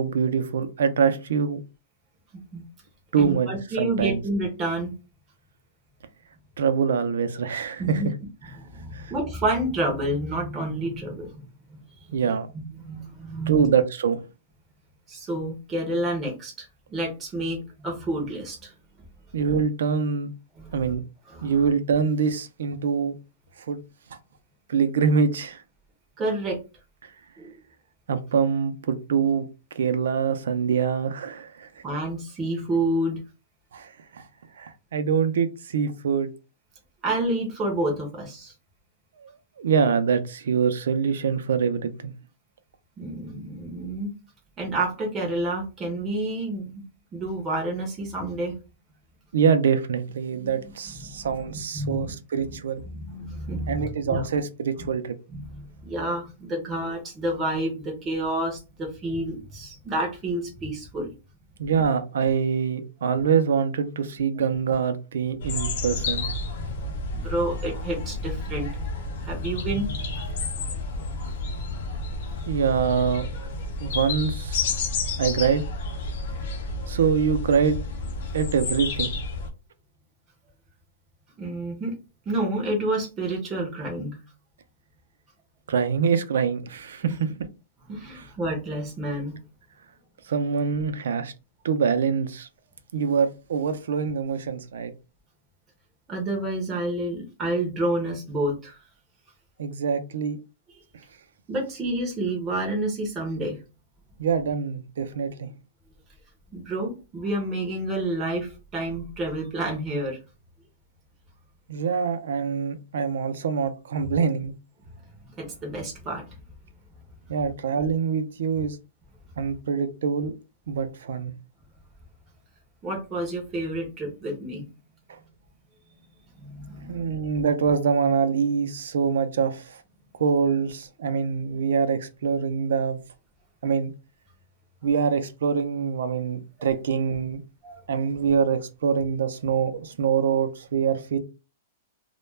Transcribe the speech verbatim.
Beautiful. I trust you too And much what do you get sometimes. in return? Trouble always, right? But fun trouble, not only trouble. Yeah, true, that's true. So, Kerala next. Let's make a food list. You will turn, I mean, you will turn this into food pilgrimage. Correct. Appam, Puttu, Kerala, Sandhya. And seafood. I don't eat seafood. I'll eat for both of us. Yeah, that's your solution for everything. Mm. And after Kerala, can we do Varanasi someday? Yeah, definitely. That sounds so spiritual. And it is Yeah. also a spiritual trip. Yeah, the ghats, the vibe, the chaos, the feels. That feels peaceful. Yeah, I always wanted to see Ganga Aarti in person. Bro, it hits different. Have you been? Yeah, once I cried. So you cried at everything. Hmm. No, it was spiritual crying. Crying is crying. Wordless man. Someone has to balance your overflowing emotions, right? Otherwise, I'll I'll drown us both. Exactly. But seriously, Varanasi someday. Yeah, done, definitely. Bro, we are making a lifetime travel plan here. Yeah, and I'm also not complaining. That's the best part. Yeah, traveling with you is unpredictable but fun. What was your favorite trip with me? Hmm, that was the Manali, so much of colds. I mean, we are exploring the, I mean, we are exploring, I mean, trekking. I mean, we are exploring the snow, snow roads. We are feeling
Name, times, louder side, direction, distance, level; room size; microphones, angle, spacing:
voice 1, 0.0-1.6 3.1-3.5 3.7-4.2 6.6-8.0 8.9-9.1 12.1-12.5 13.5-14.2 19.3-20.3 20.7-21.0 21.4-23.1 23.7-23.8 24.7-25.6 28.1-29.5 29.8-31.7 33.7-34.2 34.6-36.3 39.2-39.3 39.6-42.1 49.3-52.8 53.7-55.1 61.6-66.3 72.5-73.3 73.8-74.8 75.2-75.6 76.9-77.8 78.3-79.1 85.7-87.3 88.2-88.3 90.3-91.3 91.6-92.5 92.9-94.9 99.6-100.4 104.2-105.5 111.7-114.5 117.3-118.8 119.4-120.3 120.7-121.3 126.9-129.8 130.2-133.0 133.6-133.9 134.8-137.4 137.9-141.2, right 6 dB, 75° right, 0.4 m, -24 dB
voice 2, 3.2-4.9 7.8-8.1 8.4-11.4 11.7-11.8 12.1-13.7 15.1-18.7 20.6-20.7 21.3-21.5 26.2-26.6 27.4-27.5 31.8-33.2 37.0-38.5 43.0-44.1 44.6-46.7 47.1-48.5 50.4-50.6 51.0-52.5 52.8-54.2 54.8-54.9 55.3-61.1 66.6-68.7 69.2-70.4 72.2-72.3 81.4-81.9 82.3-84.2 87.0-87.2 87.9-89.4 96.1-98.8 101.5-103.6 106.5-110.2 114.0-114.1 115.4-116.2 122.8-124.7 126.3-127.1 137.6-137.8, right 1 dB, 15° right, 0.5 m, -29 dB
sound 1, 65.4-79.5, left 3 dB, 45° left, 0.5 m, -31 dB
2.2 x 2.1 x 3.1 m
hypercardioid pair, 180°, 0 cm